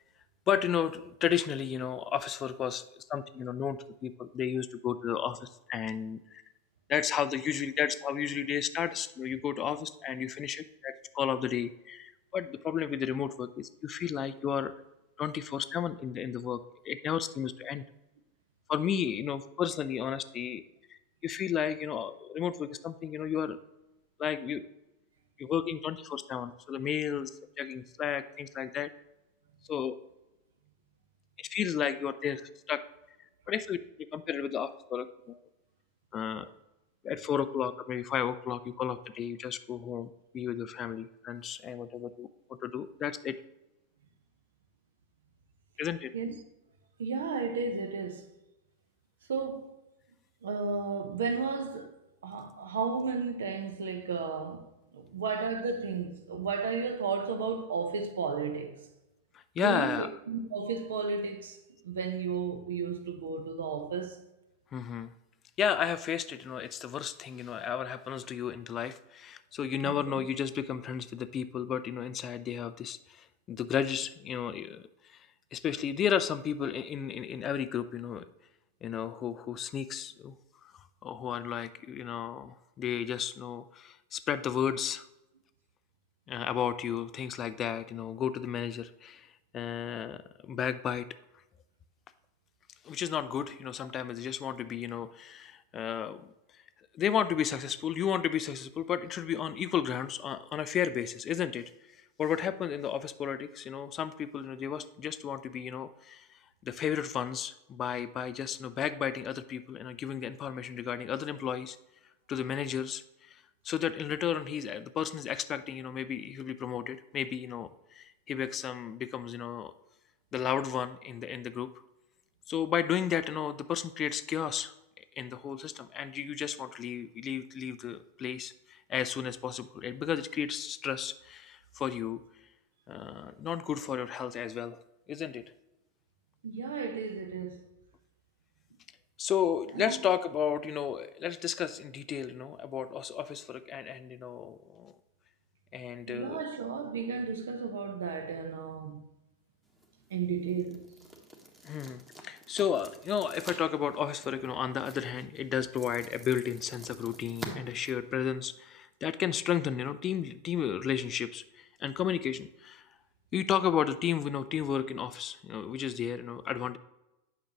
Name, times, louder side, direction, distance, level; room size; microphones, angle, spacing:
voice 1, 0.5-2.8 3.1-6.4 6.9-14.7 15.2-17.8 18.7-20.6 20.9-23.6 24.2-24.6 25.4-27.3 27.6-28.9 29.7-30.0 31.4-32.8 33.5-33.8 34.1-35.4 36.1-36.5 37.0-42.3 42.6-43.4 45.8-46.1 59.6-60.1 64.7-65.1 65.6-74.8 75.1-75.2 75.5-78.2 78.8-80.3 80.6-80.7 81.0-85.1 86.3-91.1 92.8-96.2 96.9-101.7 102.2-106.3 106.6-111.8 112.3-119.7 120.3-121.7 122.5-124.7 125.2-132.2 132.9-134.8 135.1-135.4 139.2-144.9 145.7-146.5 151.6-162.8 163.3-166.8, left 9 dB, 30° left, 0.4 m, -33 dB
voice 2, 47.0-48.3 49.3-49.7 50.4-51.9 52.2-54.7 54.9-58.8 59.6-61.6 61.8-64.2 69.8-69.9 136.4-137.6 139.7-140.0 146.1-149.0 150.1-150.9, right 5 dB, 65° right, 0.8 m, -33 dB
sound 1, 149.6-158.7, right 1 dB, 10° right, 1.2 m, -49 dB
8.7 x 5.9 x 3.0 m
figure-of-eight pair, 90°, 0 cm